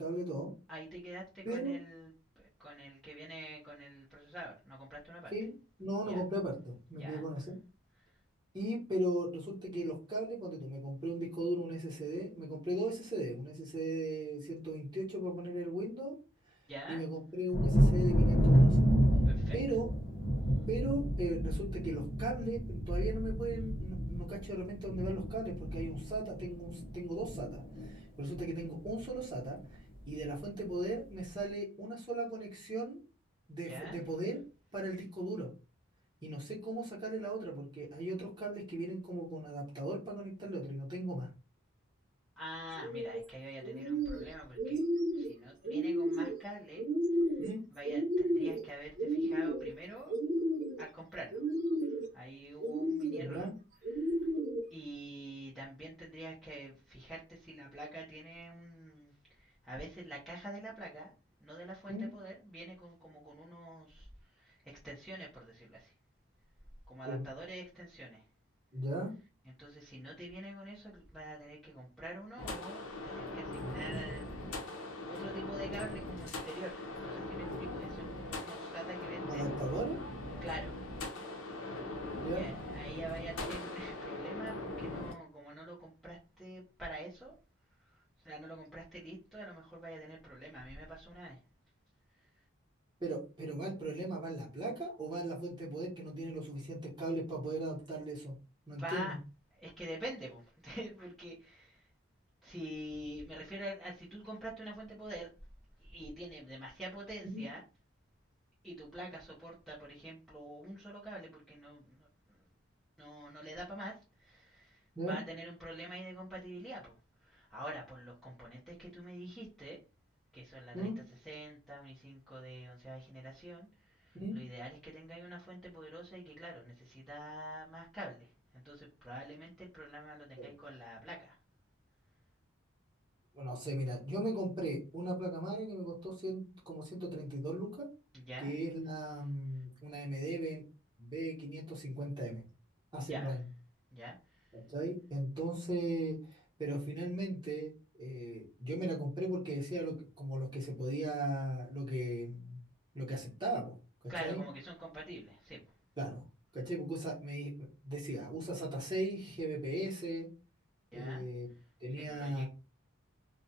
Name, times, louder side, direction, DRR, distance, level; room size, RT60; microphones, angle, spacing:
voice 1, 0.0-0.5 1.4-1.7 5.3-5.5 5.8-7.6 8.5-16.2 16.9-18.9 19.5-19.9 20.7-29.6 30.1-33.0 33.5-34.4 34.7-35.5 36.2-41.3 47.4-47.6 53.1-53.5 61.9-62.1 67.0-67.3 68.7-69.1 79.2-80.0 82.2-82.5 93.0-98.3 98.7-99.2 107.3-107.4 114.9-115.2 120.7-121.0 124.2-124.4 130.4-130.5 133.3-137.9 138.4-140.6 141.0-142.4 142.9-143.4 144.5-147.7 148.0-152.6 152.9-153.7 154.2-154.4 156.0-156.2 156.5-160.3 160.9-161.5 161.8-162.4, right 1 dB, 20° right, -5 dB, 0.9 m, -38 dB
voice 2, 0.7-2.1 2.4-5.3 6.0-6.2 6.9-7.2 8.0-8.1 16.7-17.0 19.2-19.6 33.7-34.0 42.4-44.8 45.1-46.8 47.7-50.1 50.8-51.4 51.9-53.5 53.9-54.2 54.7-61.1 61.4-65.9 66.9-68.2 69.4-79.6 80.4-80.8 82.3-87.3 87.9-91.4 98.8-99.2 99.5-101.9 102.4-105.3 105.8-107.6 108.6-112.4 113.0-116.9 117.2-119.8 120.3-120.9 121.2-131.4 138.1-138.6 143.0-143.3 143.9-144.5 154.1-155.7 160.9-161.3 161.5-161.6 162.0-162.4, right 1 dB, ahead, -8 dB, 0.6 m, -47 dB
Thunder, 17.5-27.0 27.2-27.9 28.3-28.4 28.8-29.0, equal, 40° left, 0.6 m, -30 dB
sound 1, 42.7-43.2 43.6-44.3 44.6-45.3 45.6-46.4 46.8-47.5 47.8-48.6 49.0-49.7 50.1-50.8 51.3-52.1 52.6-53.3 53.8-54.6, right 1 dB, 35° right, 0.3 m, -33 dB
sound 2, 72.4-85.1, left 2 dB, 85° left, 0.6 m, -41 dB
2.3 x 2.2 x 2.7 m, 0.32 s
head